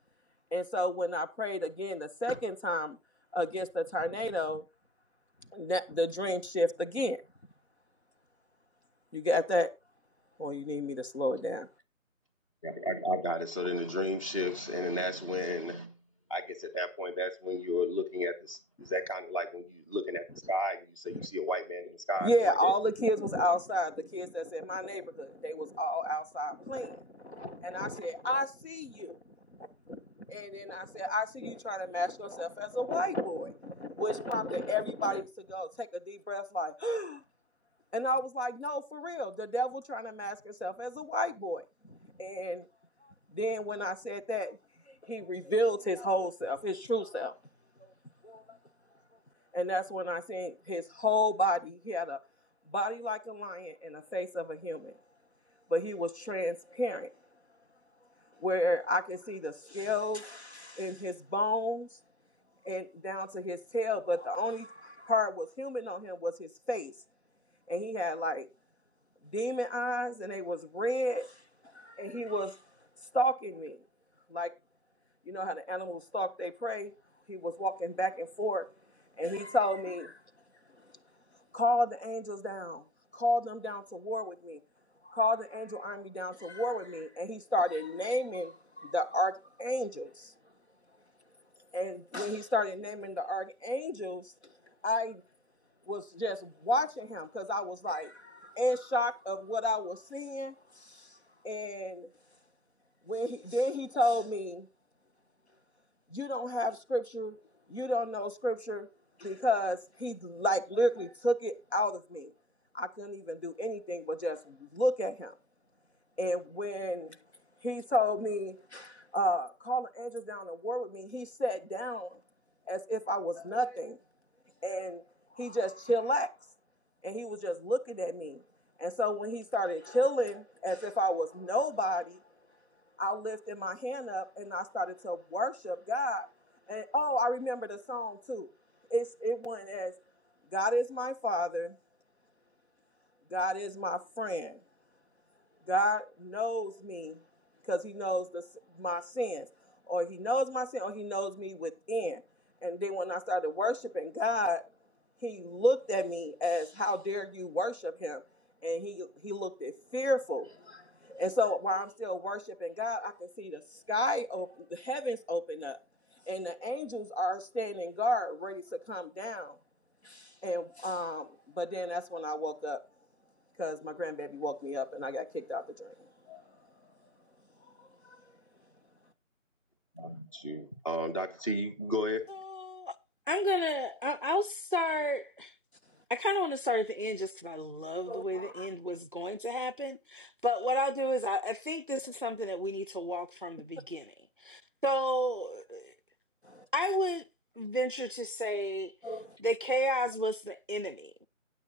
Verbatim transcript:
And so when I prayed again the second time against the tornado, that the dream shift again. You got that? Or you need me to slow it down? Yeah, I, I got it. So then the dream shifts, and then that's when, I guess at that point, that's when you're looking at this. Is that kind of like when you're looking at the sky and you say you see a white man in the sky? Yeah, all the kids was outside. The kids that's in my neighborhood, they was all outside playing. And I said, I see you. And then I said, I see you trying to match yourself as a white boy, which prompted everybody to go take a deep breath like, and I was like, no, for real, the devil trying to mask himself as a white boy. And then when I said that, he revealed his whole self, his true self. And that's when I seen his whole body. He had a body like a lion and a face of a human, but he was transparent, where I could see the scales in his bones and down to his tail, but the only part was human on him was his face. And he had like demon eyes, and they was red, and he was stalking me. Like, you know how the animals stalk their prey? He was walking back and forth, and he told me, call the angels down. Call them down to war with me. Call the angel army down to war with me. And he started naming the archangels. And when he started naming the archangels, I was just watching him because I was like in shock of what I was seeing. And when he, then he told me, you don't have scripture, you don't know scripture, because he like literally took it out of me. I couldn't even do anything but just look at him. And when he told me, uh, call the angels down to war with me, he sat down as if I was nothing. And he just chillaxed. And he was just looking at me. And so when he started chilling as if I was nobody, I lifted my hand up and I started to worship God. And oh, I remember the song too. It's, it went as, God is my father. God is my friend. God knows me because he knows the, my sins. Or he knows my sin, or he knows me within. And then when I started worshiping God, he looked at me as, how dare you worship him? And he, he looked at fearful. And so while I'm still worshiping God, I can see the sky open, the heavens open up. And the angels are standing guard, ready to come down. And um, but then that's when I woke up, because my grandbaby woke me up and I got kicked out the dream. Um, Doctor T, you can go ahead. Uh, I'm gonna. I'll start. I kind of want to start at the end just because I love the way the end was going to happen. But what I'll do is I, I think this is something that we need to walk from the beginning. So I would venture to say that chaos was the enemy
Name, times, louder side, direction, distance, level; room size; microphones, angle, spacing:
voice 1, 0.5-3.0 3.3-4.6 5.5-7.2 9.1-9.7 10.4-11.7 18.8-18.9 21.1-21.3 22.2-29.2 29.5-37.2 37.9-42.7 43.3-44.6 44.9-47.3 47.8-47.9 48.2-48.6 49.5-52.2 52.7-54.9 55.7-57.1 58.4-61.9 62.6-66.9 67.7-68.5 69.2-71.4 71.7-72.6 73.1-73.8 74.3-74.5 75.3-76.9 77.3-78.7 79.2-80.2 81.5-82.8 83.1-84.6 85.0-90.3 91.7-94.3 94.8-95.2 95.9-101.2 101.4-102.1 103.1-104.7 106.1-107.4 107.7-108.9 109.2-112.3 112.7-115.3 116.2-117.2 117.6-122.2 122.7-124.0 124.6-125.0 125.3-126.3 127.0-128.4 128.8-132.2 133.0-136.3 136.7-138.5 138.9-139.9 140.5-141.8 143.3-144.6 145.7-147.2 147.6-148.5 148.7-149.5 149.9-152.2 152.6-154.6 155.2-158.2 158.6-163.6 163.9-165.8 166.3-169.5 170.0-171.3 171.5-172.8 173.6-176.4 177.8-178.2 188.1-188.7 196.4-196.6 199.0-199.4, left 1 dB, 55° left, 1.4 m, -32 dB
voice 2, 12.6-15.9 16.3-22.7 179.9-182.2, left 1 dB, 25° left, 1.4 m, -33 dB
voice 3, 182.3-183.0 183.3-185.5 186.1-194.1 194.4-195.9 196.7-197.2 197.6-198.9 199.4-201.1, left 1 dB, 40° right, 0.5 m, -32 dB
16.5 x 9.1 x 2.4 m
figure-of-eight pair, 170°, 40 cm